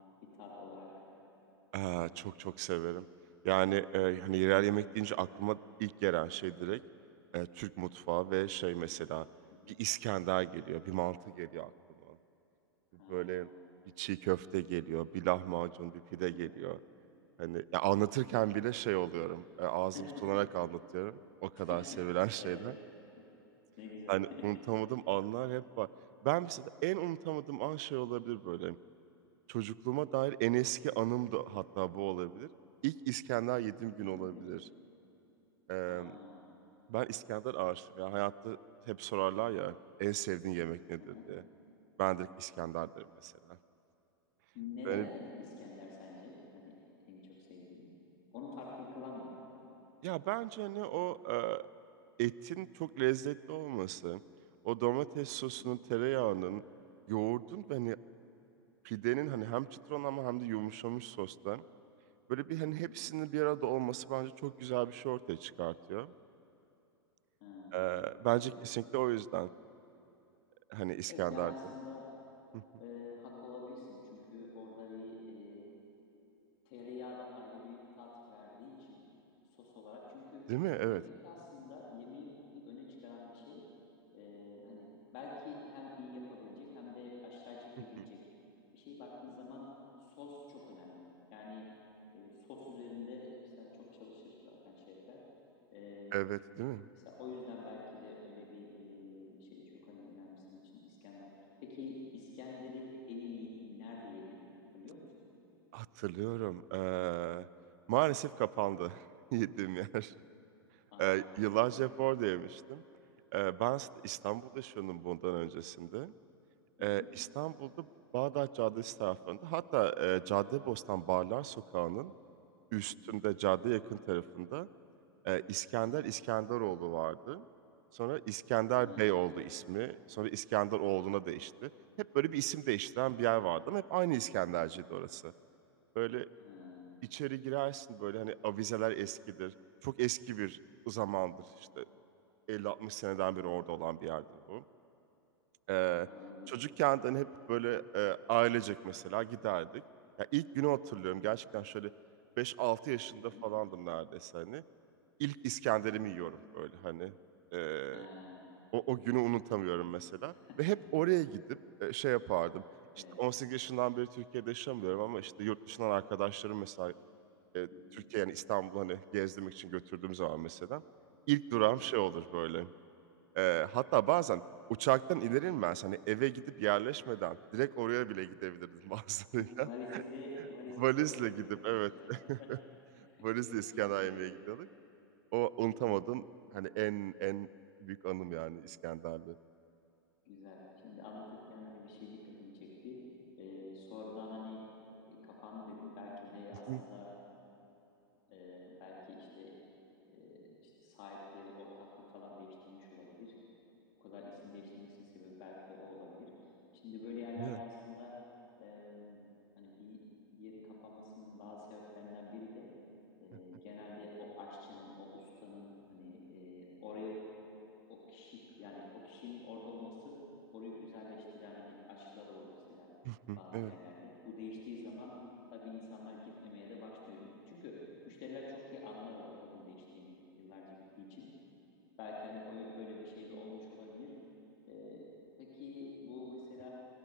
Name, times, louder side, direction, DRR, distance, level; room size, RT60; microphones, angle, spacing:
voice 1, 0.2-0.9 9.6-9.8 12.9-13.5 16.3-16.6 19.8-20.2 21.5-22.0 22.4-22.7 23.0-23.1 23.8-24.4 33.9-34.5 35.8-36.5 41.0-41.3 44.5-46.8 47.1-47.9 48.3-49.4 55.4-55.7 62.7-63.0 67.4-67.9 68.3-68.5 71.1-72.1 72.8-75.8 76.7-79.0 79.4-80.4 80.9-83.6 84.1-88.2 88.7-89.7 90.0-91.7 92.1-95.2 95.7-96.3 96.9-101.3 101.6-104.5 104.7-105.0 110.9-111.3 111.5-111.8 116.8-117.1 122.9-123.2 125.8-126.0 128.8-129.4 136.4-137.0 146.0-146.5 153.3-153.5 156.0-156.3 157.9-158.4 160.3-160.6 163.0-163.2 167.7-168.0 179.4-182.1 182.4-182.5 183.0-184.3 185.7-186.0 190.3-193.0 193.4-194.6 195.1-197.1 198.3-199.5 200.1-203.3 204.0-206.3 206.7-208.2 208.6-209.3 209.6-210.0 210.3-212.7 213.2-217.2 217.9-220.2 220.5-222.9 223.3-225.2 225.5-227.8 228.1-231.3 232.0-234.1 234.7-236.7, left 4 dB, 45° left, -3 dB, 3.3 m, -48 dB
voice 2, 1.7-3.1 3.4-6.8 7.3-9.3 9.7-11.7 12.0-12.2 13.1-13.5 14.0-16.8 17.4-19.9 20.2-22.7 24.1-25.9 26.2-28.8 29.5-32.5 32.8-34.6 35.7-36.1 36.9-38.6 38.9-41.4 42.0-43.3 44.9-45.1 50.0-51.6 52.2-54.2 54.6-56.6 57.1-58.0 58.8-61.6 62.3-66.1 67.7-69.5 70.7-71.5 72.5-72.6 80.5-81.0 96.1-96.8 105.7-107.5 107.9-109.0 109.3-110.1 111.0-112.8 113.3-116.1 116.8-117.9 118.1-122.1 122.7-124.7 125.2-127.4 127.9-131.7 132.0-135.3 136.0-136.3 137.1-139.5 139.8-140.6 140.9-141.9 142.5-144.6 145.7-146.1 146.5-149.8 150.2-151.9 152.4-154.6 155.2-157.1 157.5-158.1 158.7-162.6 163.2-166.9 167.5-170.8 171.3-172.7 173.3-174.4 174.7-179.7 179.9-180.0 180.8-182.6 183.2-184.7 185.3-186.2 186.5-187.5 187.8-189.4 196.7-196.8 207.4-207.6 223.0-223.7, right 18 dB, 45° right, 21 dB, 0.4 m, -34 dB
28.0 x 22.0 x 5.0 m, 2.9 s
figure-of-eight pair, 95°, 13 cm